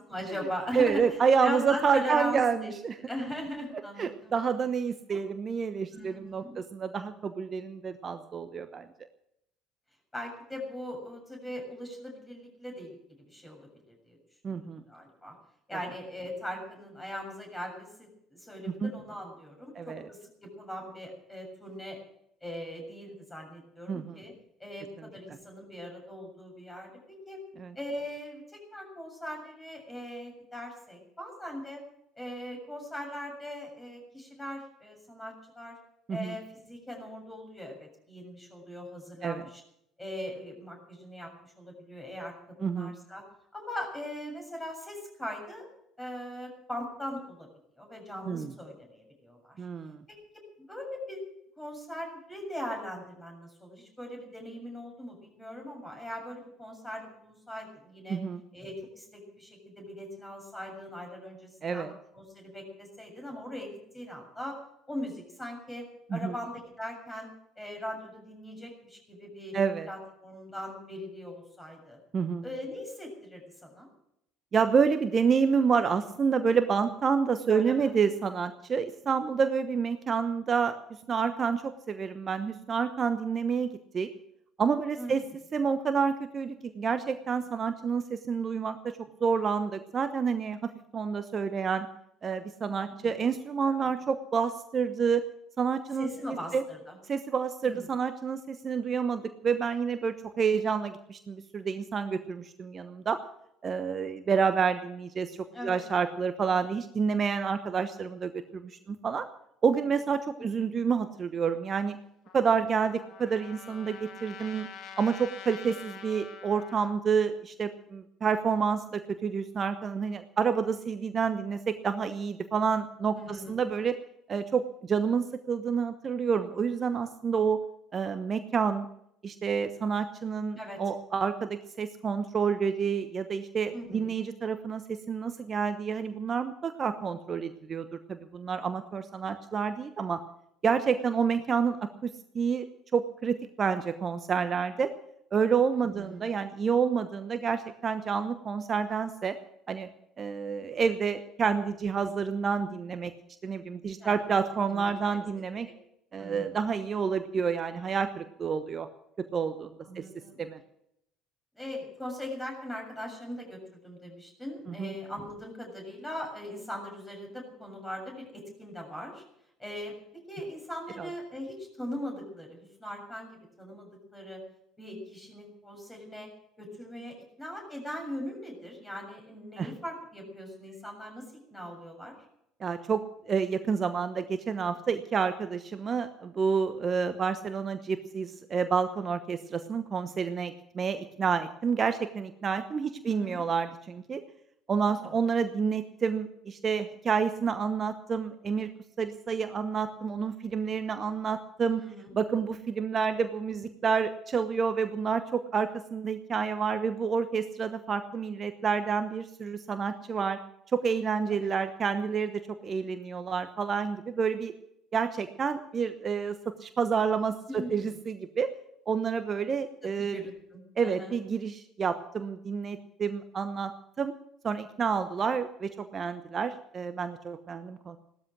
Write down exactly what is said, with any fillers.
acaba? Evet, evet, Biraz ayağımıza daha Tarkan toleranslı. gelmiş. Anladım. Daha da ne isteyelim, neyi Hı eleştirelim hı. noktasında daha kabullerin de fazla oluyor bence. Belki de bu, ııı, tabii ulaşılabilirlikle de ilgili bir şey olabilir diye Hı düşünüyorum hı. galiba. Yani, Tabii. eee, Tarkan'ın ayağımıza gelmesi Hı söyleminden hı. onu anlıyorum. Çok da Evet. sık yapılan bir, eee, turne, eee, değildi Hı zannediyorum hı. ki, eee, bu kadar Kesinlikle. insanın bir arada olduğu bir yerde. Peki, Evet. eee, tekrar konserlere, eee, gidersek bazen de, eee, konserlerde, eee, kişiler, eee, sanatçılar, Hı hı. eee, fiziken orada oluyor. Evet, giyinmiş oluyor, Evet. hazırlanmış, eee, makyajını yapmış olabiliyor eğer Hı hı. kadınlarsa ama, eee, mesela ses kaydı, eee, banttan olabiliyor ve canlı Hıı. söylemeyebiliyorlar. Hıı. Peki, böyle bir konseri değerlendirmen nasıl olur? Hiç böyle bir deneyimin oldu mu bilmiyorum ama eğer böyle bir konserde bulunsaydın Hı yine, hı. eee, çok istekli bir şekilde biletini alsaydın, aylar öncesinden Evet. o konseri bekleseydin ama oraya gittiğin anda o müzik sanki Hı hı. arabanda giderken, eee, radyoda dinleyecekmiş gibi bir Evet. platformdan veriliyor olsaydı, Hı hı. eee, ne hissettirirdi sana? Ya, böyle bir deneyimim var. Aslında, böyle, banttan da Öyle mi? söylemedi sanatçı. İstanbul'da, böyle, bir mekânda Hüsnü Arkan çok severim ben. Hüsnü Arkan dinlemeye gittik ama, böyle, Hı ses hı. sistemi o kadar kötüydü ki gerçekten sanatçının sesini duymakta çok zorlandık. Zaten, hani, hafif tonda söyleyen, eee, bir Hı sanatçı. hı. Evet. Enstrümanlar çok bastırdı. Sanatçının Sesi mi sesi bastırdı? sesi bastırdı. Hımm. Sanatçının sesini duyamadık ve ben yine, böyle, çok heyecanla gitmiştim. Bir sürü de insan götürmüştüm yanımda. Eee, beraber dinleyeceğiz çok güzel Evet. şarkıları falan diye. Hiç dinlemeyen arkadaşlarımı da götürmüştüm falan. O gün mesela çok üzüldüğümü hatırlıyorum. Yani, bu kadar geldik, bu kadar insanı da getirdim ama çok kalitesiz bir ortamdı. İşte, ımm, performansı da kötüydü Hüsnü Arkan'ın. Hani, arabada CD'den dinlesek daha iyiydi falan Hımm. noktasında, böyle, eee, çok canımın sıkıldığını hatırlıyorum. O yüzden aslında o, eee, mekân, işte, sanatçının Evet. o arkadaki ses kontrolleri ya da, işte, Hı hı. dinleyici tarafına sesin nasıl geldiği, hani, bunlar mutlaka kontrol ediliyordur tabii. Bunlar amatör sanatçılar değil ama gerçekten o mekânın akustiği çok kritik bence konserlerde. Öyle Hı olmadığında, hı. yani, iyi olmadığında gerçekten canlı konserdense, hani, eee, evde kendi cihazlarından dinlemek, işte, ne bileyim, dijital Kendin platformlardan dinlemek dinlemek, seçenek. Hı eee, hı. daha iyi olabiliyor, yani, hayal kırıklığı oluyor kötü olduğunda ses Anladım. sistemi. Eee, konsere giderken arkadaşlarımı da götürdüm demiştin. Hı hı. Eee, anladığım kadarıyla, eee, insanlar üzerinde bu konularda bir etkin de var. Eee, peki Biraz. insanları, eee, hiç tanımadıkları, Hüsnü Arkan gibi tanımadıkları bir kişinin konserine götürmeye ikna eden yönün nedir? Yani, neyi farklı yapıyorsun? İnsanlar nasıl ikna oluyorlar? Ya, çok, eee, yakın zamanda geçen hafta iki arkadaşımı bu, eee, Barcelona Gypsies, eee, balkon orkestrasının konserine gitmeye ikna ettim. Gerçekten ikna ettim. Hiç Hı hı. bilmiyorlardı çünkü. Ondan sonra onlara dinlettim, işte, hikâyesini anlattım, Emir Kusturica'yı anlattım, onun filmlerini anlattım. Hı hı. Bakın bu filmlerde bu müzikler çalıyor ve bunlar çok arkasında hikâye var ve bu orkestrada farklı milletlerden bir sürü sanatçı var. Çok Evet. eğlenceliler, kendileri de çok eğleniyorlar falan gibi böyle bir gerçekten bir, eee, satış pazarlama Hı hı. stratejisi gibi onlara böyle, Strateji eee yürüttün. Hı Evet, bir hı. giriş yaptım, dinlettim, anlattım. Sonra ikna oldular ve çok beğendiler. Eee, ben de çok beğendim kon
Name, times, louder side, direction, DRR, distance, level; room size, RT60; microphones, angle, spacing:
voice 1, 0.1-2.7 3.0-4.3 5.1-5.2 5.9-6.6 10.1-13.7 14.1-14.2 14.5-15.4 15.7-22.0 22.4-24.3 24.6-27.4 27.8-31.8 32.2-35.8 36.1-39.6 40.0-41.3 41.6-43.2 43.5-45.7 46.0-47.5 47.7-49.6 50.1-51.2 51.6-58.2 58.5-61.9 62.1-64.6 64.9-69.6 69.9-72.0 72.4-73.9 77.5-77.9 85.0-85.2 93.7-93.9 96.0-97.0 97.7-97.8 105.5-105.8 123.1-123.6 130.6-130.8 133.7-134.2 145.8-146.3 154.0-154.2 154.7-154.9 155.1-155.3 155.7-155.8 156.2-156.6 159.8-160.4 161.6-169.2 169.6-174.4 174.8-176.3 176.6-182.1 192.8-193.4 194.9-195.2 201.8-202.1 211.4-211.5 217.5-217.9 219.8-221.2, equal, 10° left, 2 dB, 7.2 m, -40 dB
voice 2, 0.7-2.9 4.0-8.9 14.4-14.8 18.7-18.9 19.7-20.0 23.9-24.2 27.6-27.7 36.1-36.4 39.2-39.4 42.6-42.9 48.2-48.5 49.6-50.0 58.1-58.4 61.6-61.9 66.1-66.3 69.5-69.9 72.1-72.4 74.5-80.8 81.1-84.1 84.6-85.2 85.5-88.8 89.2-90.6 90.9-91.9 92.2-95.2 95.6-96.1 96.5-96.6 97.1-103.2 103.6-105.4 105.6-109.2 109.6-112.0 112.3-114.7 115.0-123.9 124.3-127.6 127.9-128.9 129.2-140.2 140.6-142.1 142.3-142.6 142.9-144.9 145.3-149.4 149.7-149.9 150.2-153.1 153.4-155.7 156.1-158.9 159.3-160.0 160.4-160.6 164.7-164.9 171.0-171.1 179.6-179.7 182.6-194.2 194.7-198.7 199.0-201.8 202.1-210.4 210.7-214.5 214.9-218.5 218.9-220.2 220.8-223.7 224.0-224.1 224.4-228.0, right 6 dB, 35° right, 9 dB, 1.0 m, -29 dB
Trumpet, 112.2-116.9, left 6 dB, 50° left, 2.4 m, -46 dB
17.0 x 13.0 x 6.3 m, 0.76 s
figure-of-eight pair, 55°, 0 cm